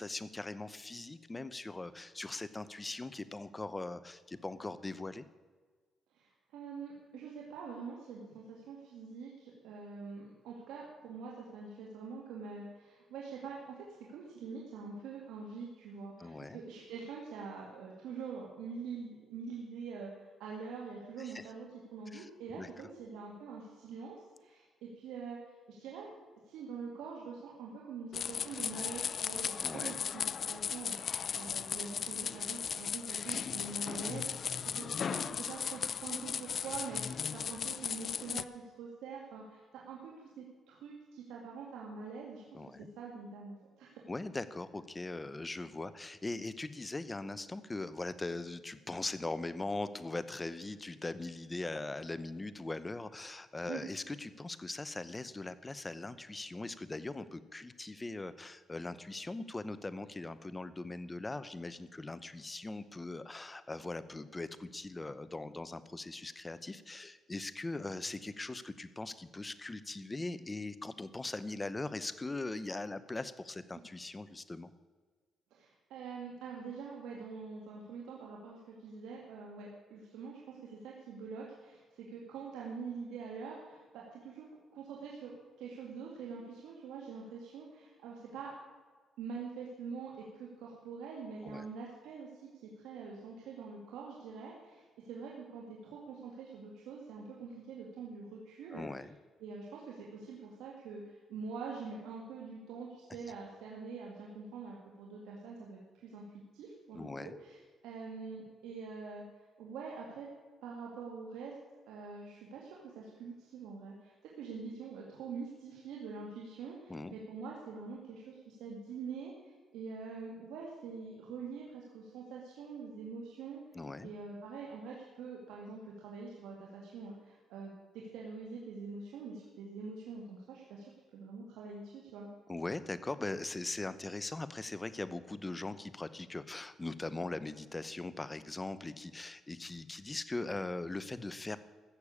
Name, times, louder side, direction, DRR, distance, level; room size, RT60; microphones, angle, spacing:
voice 1, 0.0-5.3 16.2-16.6 21.2-21.4 22.1-22.7 29.6-30.0 42.5-42.9 44.1-74.7 91.4-91.7 98.7-99.2 106.9-107.4 116.9-117.1 123.7-124.1 132.5-141.6, left 2 dB, 20° left, 14 dB, 0.8 m, -40 dB
voice 2, 6.1-25.4 25.7-26.1 26.5-44.0 53.7-53.8 75.5-84.5 84.7-88.5 89.2-98.8 99.4-106.2 106.5-110.3 110.6-111.5 111.9-132.3, right 5 dB, 90° right, -3 dB, 2.2 m, -45 dB
sound 1, 28.1-38.4, left 7 dB, 50° left, 0.5 m, -37 dB
15.0 x 6.8 x 8.7 m, 1.4 s
cardioid pair, 90°, 0 cm